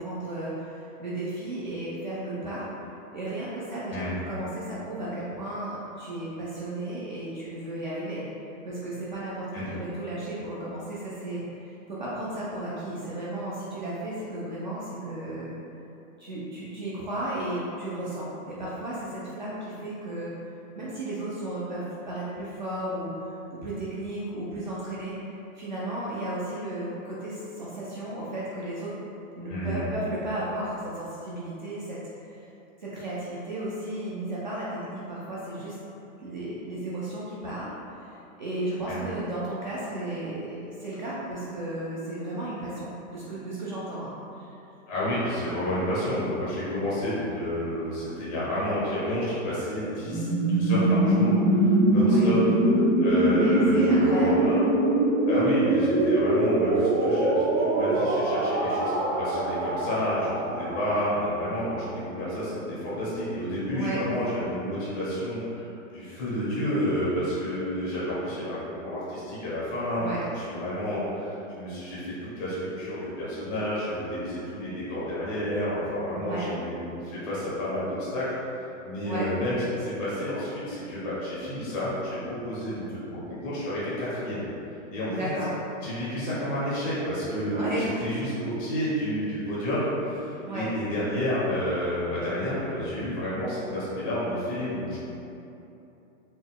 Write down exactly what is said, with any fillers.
prendre, heu, le défi et faire le pas et rien que ça, déjà, Mmh. pour commencer, ça prouve à quel point tu es passionné et tu veux y arriver. Parce que c'est pas n'importe qui qui Mmh. aurait tout lâché pour recommencer, ça c'est faut pas prendre ça pour acquis. C'est vraiment si tu l'as fait, c'est que vraiment, c'est que tu tu tu y crois et tu le ressens et parfois, c'est cette flamme qui fait que même si les autres sont peuvent paraître plus forts ou ou plus techniques ou plus entraînés, finalement, il y a aussi le côté sensation, en fait, que les autres ne peuvent Mmh. peuvent ne pas avoir, cette sensibilité, cette cette créativité aussi, mis à part la technique, parfois, c'est juste les les émotions qui parlent et je pense Mmh. que dans ton cas, c'est c'est le cas parce que c'est vraiment une passion de ce que de ce que j'entends, hein. Ah oui, c'est vraiment une passion. Quand j'ai commencé, heu, c'était il y a un an environ, j'y passais dix-douze heures par jour, Oui. non-stop, Oui, heu, c'est je incroyable. vraiment ah oui et j'étais vraiment en mode surtout je toute ma vie, j'ai cherché quelque chose qui me passionnait comme ça et je trouvais pas et vraiment quand j'ai découvert ça, c'était fantastique et au début, je Ouais. vraiment, j'avais une motivation du feu de Dieu, heu, parce que j'avais en plus, il y avait un concours artistique à la fin, donc Ouais. j'ai vraiment je me suis j'ai fait toute la sculpture du personnage, j'ai modélisé tous les décors derrière, enfin vraiment, Ouais. j'ai fait face à pas mal d'obstacles mais heu, Ouais. même ce qui s'est passé ensuite, c'est que, bah, j'ai fini ça, j'ai proposé donc du coup au concours, je suis arrivé quatrième et en fait, D'accord. j'ai vécu ça comme un échec parce que Ouais. j'étais juste au pied du du podium et Ouais. et derrière, heu, bah, derrière, j'ai eu vraiment cet aspect-là, en effet, où je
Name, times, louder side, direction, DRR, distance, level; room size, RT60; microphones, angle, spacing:
voice 1, 0.0-2.7 3.1-8.2 8.6-15.5 16.2-20.3 20.8-23.1 23.5-25.2 25.5-28.9 29.3-32.0 32.3-32.4 32.8-35.8 36.2-37.7 38.0-44.5 52.0-52.3 53.4-54.4 63.7-64.0 70.0-70.2 76.1-76.5 79.0-79.3 85.1-85.6 87.5-88.0 90.4-90.7, right 1 dB, 35° right, -7 dB, 0.4 m, -34 dB
voice 2, 29.5-29.8 38.9-39.0 44.9-52.4 52.7-54.6 55.3-70.1 70.3-78.3 78.8-84.4 84.9-85.3 85.8-95.0, equal, 15° left, -9 dB, 0.5 m, -30 dB
sound 1, 50.0-61.8, right 1 dB, 80° right, 1.1 m, -23 dB
4.1 x 2.2 x 3.6 m, 2.9 s
hypercardioid pair, 170°, 40 cm